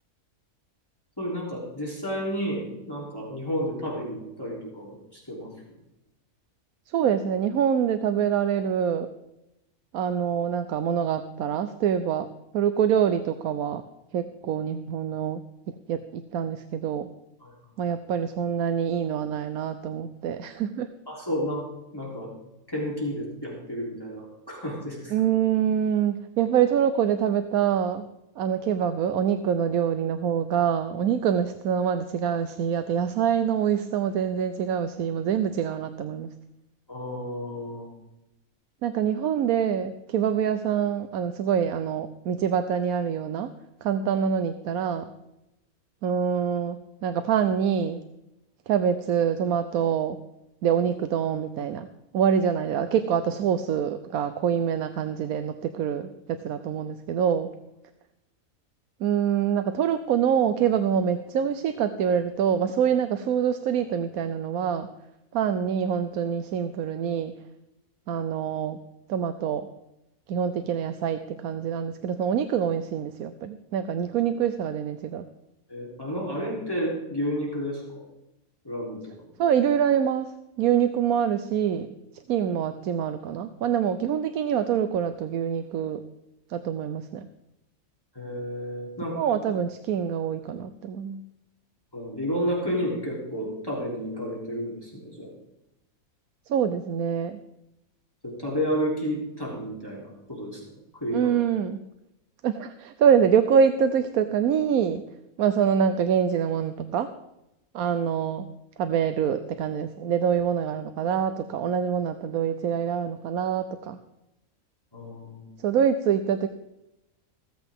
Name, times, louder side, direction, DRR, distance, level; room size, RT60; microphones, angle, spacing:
voice 1, 1.2-5.5 17.4-17.5 21.1-21.6 21.9-22.3 22.7-25.1 36.9-37.9 75.7-78.0 78.6-79.1 88.1-89.5 91.9-95.3 98.2-100.6 101.0-101.3 114.9-115.5, equal, 15° left, -4 dB, 3.4 m, -31 dB
voice 2, 6.9-9.1 9.9-12.3 12.5-13.8 14.1-15.4 15.9-17.1 17.8-20.9 25.1-28.1 28.4-36.3 38.8-43.5 43.8-45.1 46.0-48.0 48.7-50.2 50.6-51.9 52.1-57.5 59.0-64.9 65.3-67.3 68.1-68.8 69.1-69.7 70.3-75.3 79.4-80.3 80.6-81.9 82.3-86.0 86.5-87.3 89.2-91.2 96.5-97.4 101.1-101.8 102.4-105.0 105.4-107.1 107.7-108.5 108.8-114.0 115.6-116.5, right 8 dB, 85° right, 10 dB, 1.2 m, -25 dB
16.0 x 14.0 x 3.6 m, 0.91 s
omnidirectional pair, 1.5 m